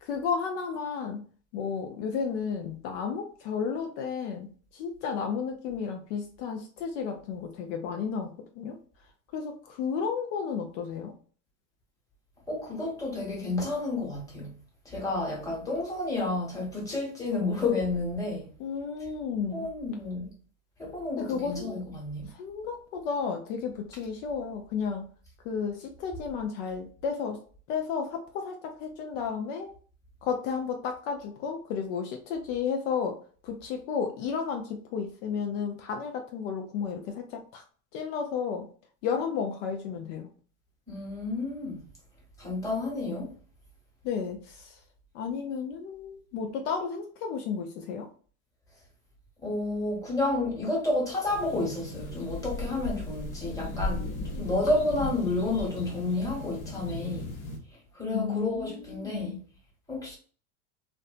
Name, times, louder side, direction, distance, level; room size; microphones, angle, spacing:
voice 1, 0.0-1.2 1.5-8.8 9.3-11.1 18.6-19.7 21.2-21.8 22.3-25.1 25.4-27.4 27.7-29.7 30.2-33.2 33.4-37.6 37.9-38.7 39.0-40.3 44.0-44.8 45.1-48.1 58.1-59.4, left 6 dB, 65° left, 0.6 m, -33 dB
voice 2, 12.5-14.6 14.8-18.5 19.5-20.3 20.8-22.3 40.9-41.8 42.4-43.3 49.4-57.3 57.9-59.4 59.9-60.2, left 2 dB, 10° left, 1.2 m, -30 dB
sound 1, 51.3-57.6, left 2 dB, 50° left, 1.0 m, -36 dB
2.5 x 2.2 x 2.4 m
supercardioid pair, 105°, 41 cm